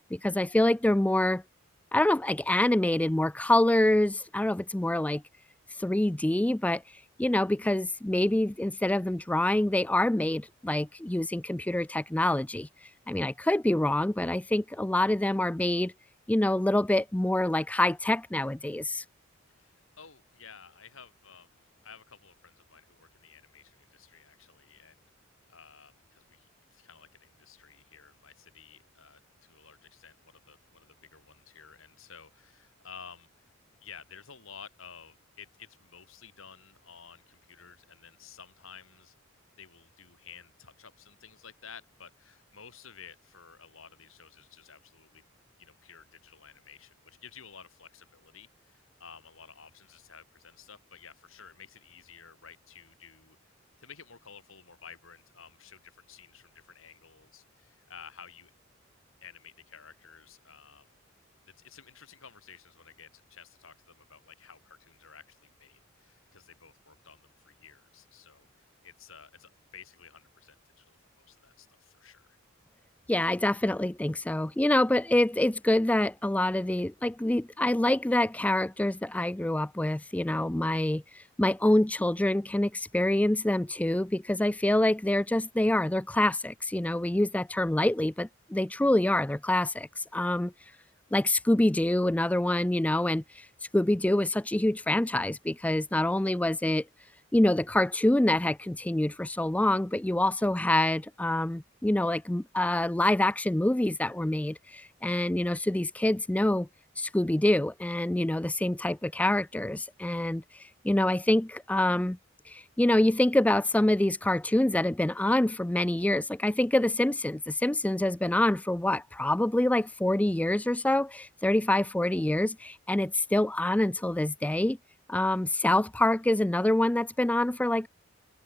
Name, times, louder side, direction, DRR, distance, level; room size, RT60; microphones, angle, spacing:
voice 1, 0.1-1.4 1.9-5.2 5.7-15.9 16.3-19.0 73.1-90.5 91.1-93.5 93.7-96.8 97.3-106.7 107.0-112.2 112.5-124.8 125.1-127.9, left 1 dB, 5° left, 0.3 m, -26 dB
voice 2, 19.5-25.1 25.5-33.5 33.8-39.1 39.6-45.2 45.6-53.4 53.8-58.5 59.2-60.9 61.5-72.4, left 7 dB, 75° left, 3.8 m, -53 dB
open air
head